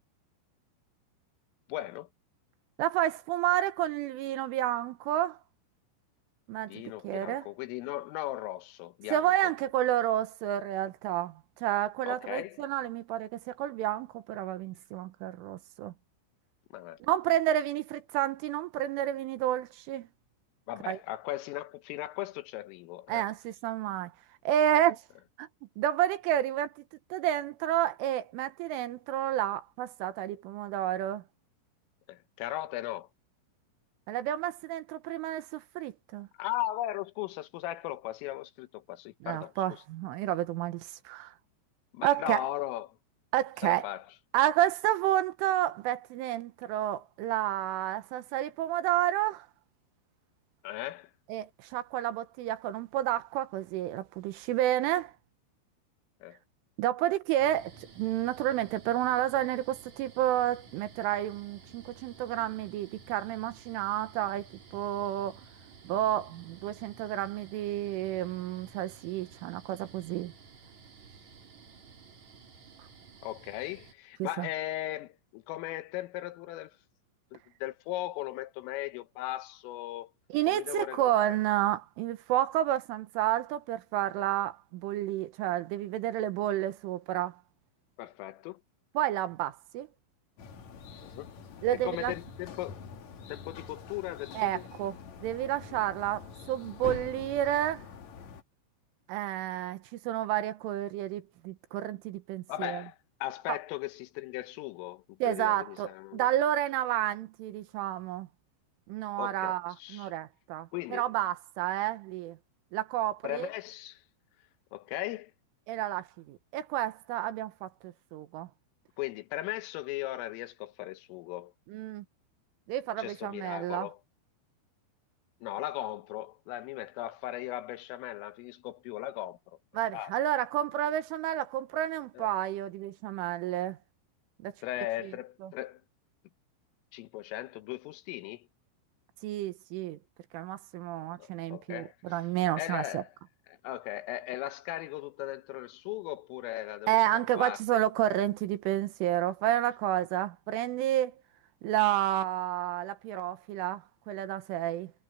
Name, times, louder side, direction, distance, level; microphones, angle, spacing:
voice 1, 1.7-2.1 6.7-9.2 12.1-12.6 16.7-17.0 20.7-23.2 32.1-33.1 36.4-39.8 41.9-43.0 43.6-44.1 50.6-51.1 56.2-56.4 73.2-76.8 77.3-80.1 80.5-81.3 88.0-88.6 91.2-91.3 91.7-92.8 93.3-94.6 102.5-106.3 109.2-110.1 110.7-111.0 113.2-114.0 114.7-115.3 119.0-121.5 123.0-124.0 125.4-129.4 129.9-130.1 132.2-132.3 134.6-135.8 136.9-138.5 141.2-142.0 142.5-143.1 143.5-147.6, left 15 dB, 85° left, 3.7 m, -37 dB
voice 2, 2.8-5.4 6.5-7.5 9.1-15.9 17.0-20.1 20.9-21.0 23.1-24.1 24.5-25.0 25.4-25.5 25.8-26.9 27.1-31.2 34.1-36.3 39.2-41.3 42.0-42.5 43.3-43.9 44.3-49.5 51.3-55.1 56.8-65.4 65.9-70.3 74.2-74.5 80.3-87.4 89.0-89.9 91.6-92.1 94.4-97.9 99.1-102.8 105.2-108.3 108.9-112.4 112.7-113.5 115.7-118.5 121.7-122.1 122.7-123.9 129.8-133.8 134.4-134.6 135.0-135.1 135.4-135.5 139.2-140.0 140.3-143.0 146.9-151.2 151.6-154.9, right 13 dB, 80° right, 3.7 m, -30 dB
sound 1, 57.4-73.9, right 5 dB, 40° right, 3.5 m, -53 dB
sound 2, 90.4-98.4, left 6 dB, 55° left, 2.3 m, -45 dB
omnidirectional pair, 5.8 m